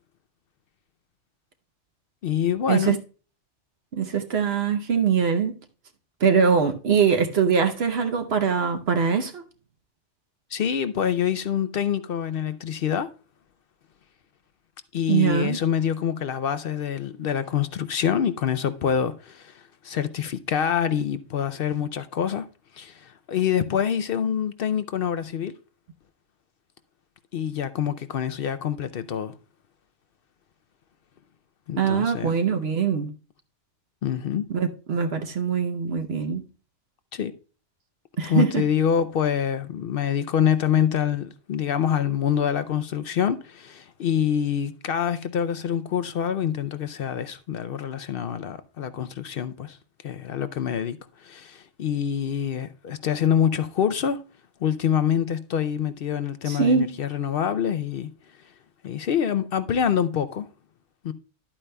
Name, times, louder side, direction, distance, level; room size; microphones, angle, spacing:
voice 1, 2.2-3.0 10.5-13.1 14.9-22.5 22.7-25.5 27.3-29.3 31.7-32.5 34.0-34.4 37.1-37.3 38.2-49.8 50.0-51.0 51.2-54.2 54.6-58.1 58.8-60.5 61.0-61.1, left 8 dB, 60° left, 0.7 m, -26 dB
voice 2, 3.9-5.6 6.2-9.4 15.1-15.6 31.8-33.1 34.5-36.4 38.2-38.6 56.5-57.0, right 6 dB, 60° right, 1.0 m, -22 dB
11.5 x 8.6 x 2.2 m
omnidirectional pair, 1.2 m